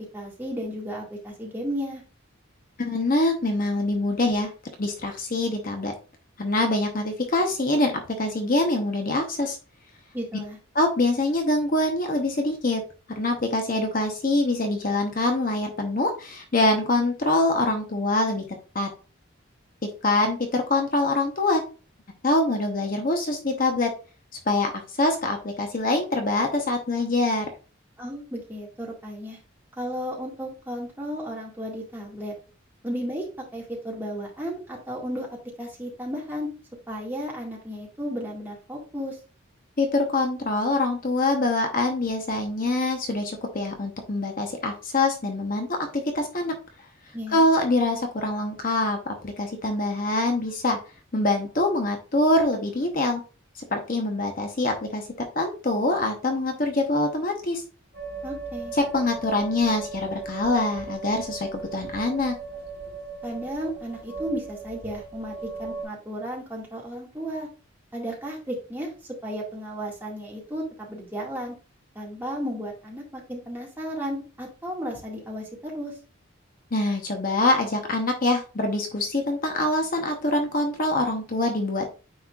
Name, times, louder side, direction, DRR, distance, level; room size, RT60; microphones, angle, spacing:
voice 1, 0.1-2.0 10.1-10.6 28.0-29.4 29.8-32.3 32.8-33.2 33.5-35.3 35.6-36.5 36.9-39.2 47.1-47.5 58.2-58.8 63.2-67.5 67.9-68.9 69.2-71.6 72.0-75.9, equal, 10° right, -3 dB, 1.9 m, -34 dB
voice 2, 2.8-4.5 4.8-5.9 6.4-7.9 8.2-9.6 10.7-12.8 13.1-18.5 18.7-18.9 20.0-21.6 22.2-23.9 24.5-24.7 25.0-27.5 39.8-45.7 45.9-46.5 47.3-49.0 49.2-50.8 51.1-53.2 53.5-55.1 55.3-57.6 58.9-62.3 76.7-81.8, left 2 dB, 40° left, 3 dB, 0.8 m, -24 dB
sound 1, 57.9-65.8, right 4 dB, 45° right, 3.4 m, -37 dB
9.5 x 4.2 x 2.4 m, 0.35 s
head